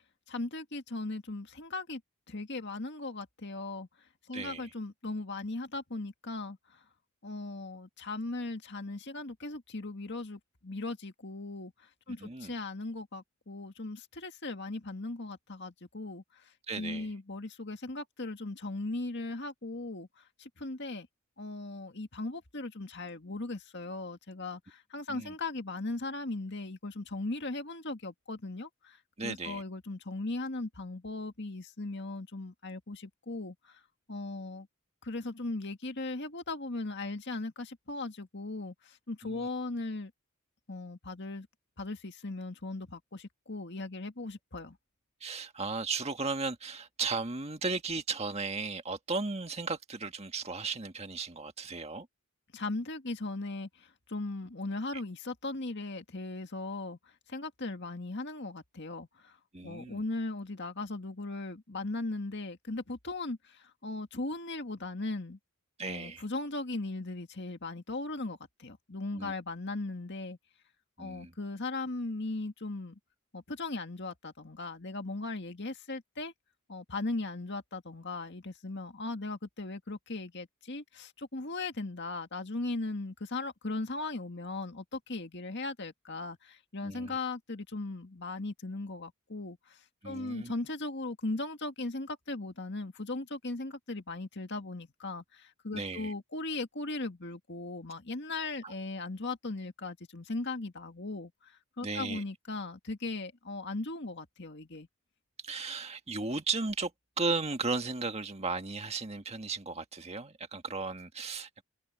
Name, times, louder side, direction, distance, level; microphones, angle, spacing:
voice 1, 0.3-2.0 2.3-3.9 4.3-6.8 7.2-21.1 21.4-33.8 34.1-34.7 35.0-40.1 40.7-41.5 41.8-44.8 52.5-57.0 57.3-59.4 59.6-65.4 65.8-70.4 71.0-73.0 73.3-76.3 76.7-104.9, left 2 dB, 50° left, 1.9 m, -38 dB
voice 2, 4.3-4.7 12.1-12.5 16.7-17.1 25.1-25.3 29.2-29.6 39.2-39.5 45.2-52.1 59.5-60.0 65.8-66.2 69.1-69.3 71.0-71.3 86.8-87.2 90.0-90.5 95.7-96.1 98.6-98.7 101.8-102.2 105.4-106.9 107.2-111.6, right 4 dB, 30° right, 1.7 m, -35 dB
head